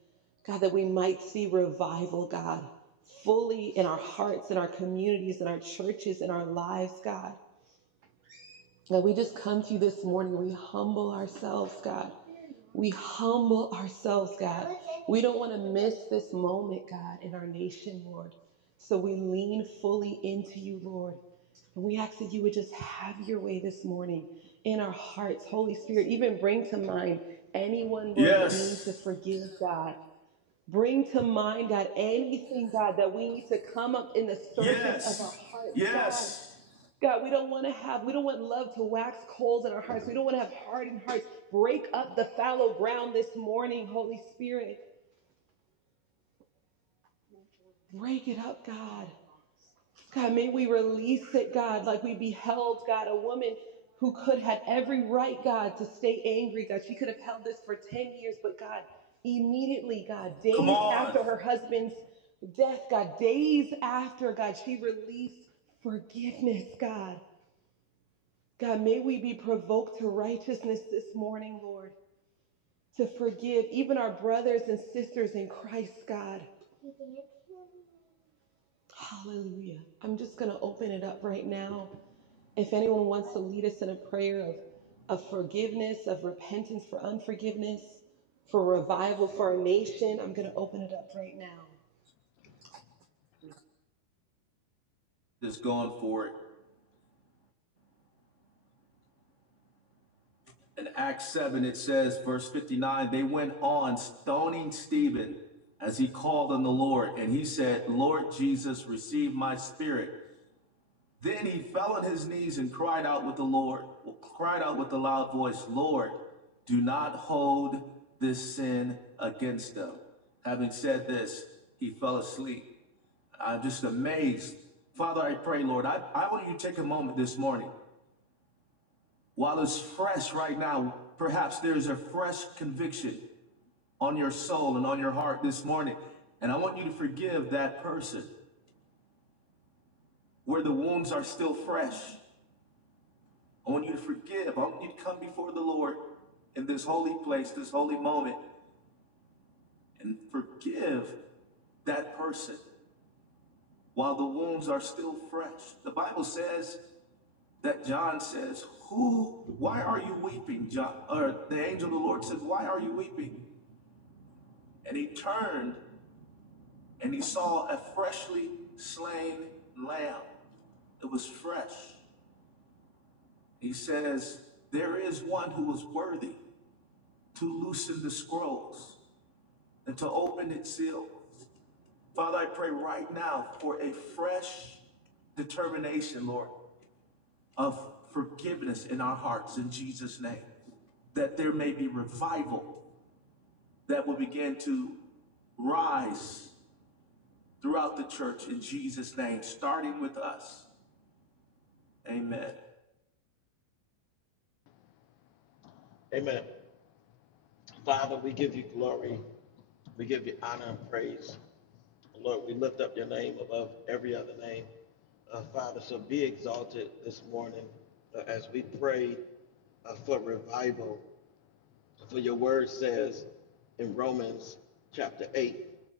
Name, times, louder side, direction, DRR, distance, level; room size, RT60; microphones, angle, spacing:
voice 1, 0.4-2.7 3.1-7.4 8.3-8.6 8.9-18.3 18.8-21.2 21.8-27.2 27.5-30.0 30.7-36.3 36.7-41.3 41.5-44.8 47.9-49.2 50.0-53.6 54.0-58.8 59.2-62.0 62.4-65.3 65.8-67.2 68.6-71.9 72.9-76.5 76.8-77.9 78.9-82.0 82.6-84.6 85.1-88.0 88.5-91.7 92.7-92.8 93.4-93.5, right 9 dB, 85° right, 10 dB, 1.8 m, -31 dB
voice 2, 28.1-29.0 34.6-35.3 35.7-36.4 60.6-61.1 95.4-96.3 100.8-105.3 105.8-110.1 111.2-116.1 116.7-117.8 118.2-120.0 120.4-121.4 121.8-122.6 123.4-124.5 124.9-127.7 129.4-130.9 131.2-133.2 134.0-135.9 136.4-138.2 140.5-142.2 143.6-145.9 146.5-148.3 150.0-151.1 151.9-152.6 154.0-156.7 157.6-163.5 164.8-165.8 167.0-168.5 168.8-169.5 169.8-170.2 171.0-172.0 173.6-174.4 174.7-176.3 177.3-178.9 179.9-181.0 182.1-184.8 185.4-186.5 187.6-187.8 188.1-190.4 191.1-192.6 193.9-194.9 195.6-196.5 197.6-200.6 202.0-202.5, equal, 65° right, 2 dB, 0.7 m, -31 dB
voice 3, 206.1-206.5 207.9-209.3 210.0-211.4 212.1-214.7 215.3-217.7 218.1-219.2 219.8-221.0 222.0-223.3 223.8-224.6 224.9-225.6, left 9 dB, 70° left, 12 dB, 3.3 m, -33 dB
29.0 x 23.5 x 7.8 m, 0.95 s
omnidirectional pair, 5.6 m